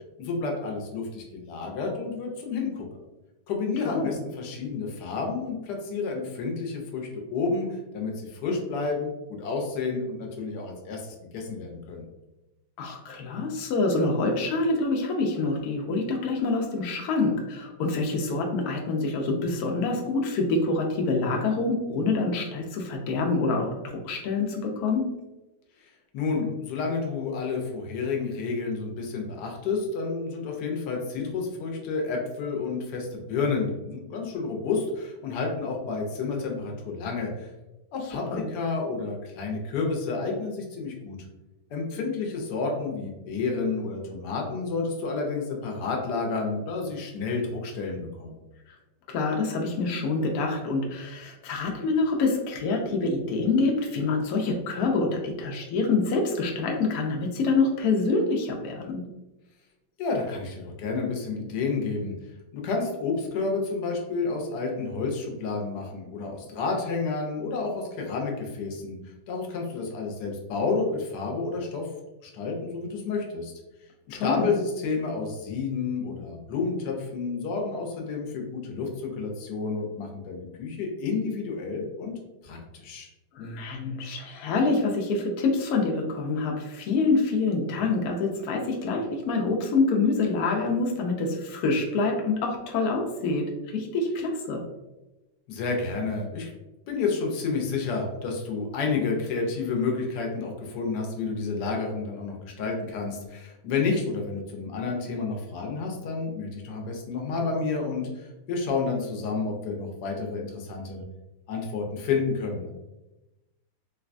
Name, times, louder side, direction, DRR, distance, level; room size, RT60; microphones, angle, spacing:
voice 1, 0.2-2.9 3.5-12.0 25.8-37.5 37.9-41.2 41.7-48.4 60.0-62.1 62.5-69.0 69.3-71.9 72.2-73.5 74.1-82.1 82.4-83.1 95.5-96.5 96.9-111.0 111.5-112.7, left 4 dB, 70° left, 1 dB, 1.0 m, -30 dB
voice 2, 3.8-4.2 12.8-25.0 38.3-38.4 49.1-59.0 74.1-74.5 83.4-94.6, left 3 dB, 90° left, 1 dB, 0.8 m, -26 dB
4.0 x 2.2 x 2.4 m, 1.0 s
omnidirectional pair, 2.2 m